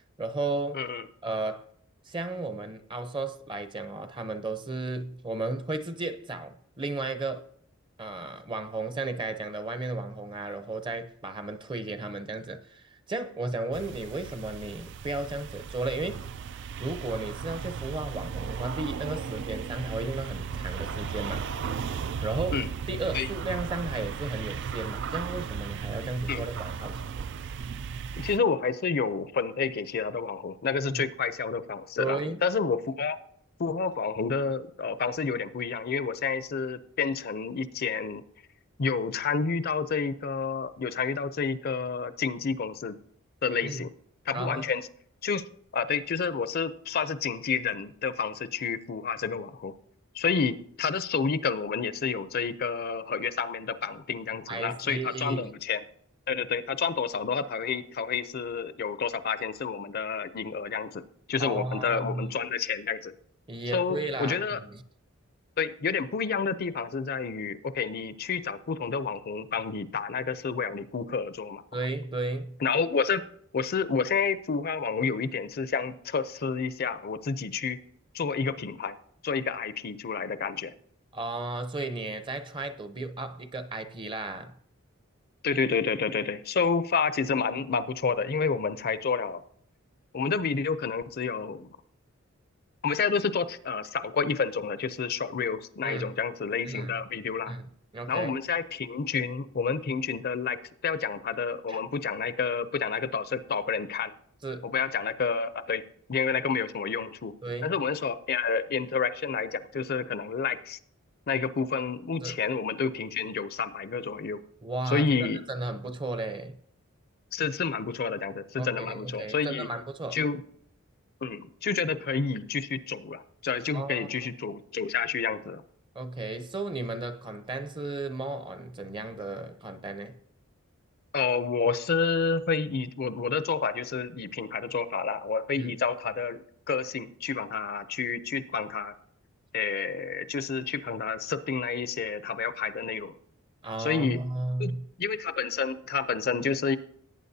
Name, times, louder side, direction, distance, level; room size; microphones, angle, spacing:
voice 1, 0.2-0.8 1.2-1.7 2.1-7.5 8.0-16.3 16.8-21.5 22.2-27.1 30.9-31.0 32.0-32.4 43.6-43.8 44.3-44.7 54.5-55.5 61.4-62.3 63.5-64.8 71.7-72.6 81.1-84.5 95.8-96.2 96.6-97.0 97.5-97.7 97.9-98.4 101.7-101.8 104.4-104.7 107.4-107.7 112.2-112.4 114.6-116.6 118.6-120.2 123.7-124.1 125.9-130.2 135.6-135.8 143.6-144.8, right 2 dB, 25° right, 0.7 m, -34 dB
sound 1, 13.7-28.4, right 6 dB, 60° right, 0.3 m, -36 dB
voice 2, 28.2-33.2 33.6-38.2 38.8-43.0 43.4-43.9 44.3-44.9 45.2-45.4 45.7-49.7 50.1-55.8 56.3-61.0 61.3-63.1 63.7-64.6 65.6-71.6 72.6-73.2 73.5-77.8 78.1-79.0 79.2-80.7 85.4-89.4 90.1-91.7 92.8-97.5 98.1-100.6 100.8-104.1 104.6-105.8 106.1-107.3 107.6-110.8 111.3-114.4 114.9-115.4 117.3-119.7 120.1-120.4 121.2-125.6 131.1-136.4 136.7-138.9 139.5-143.1 143.8-144.2 144.6-144.7 145.0-146.8, left 5 dB, 50° left, 0.5 m, -29 dB
18.0 x 8.7 x 2.7 m
head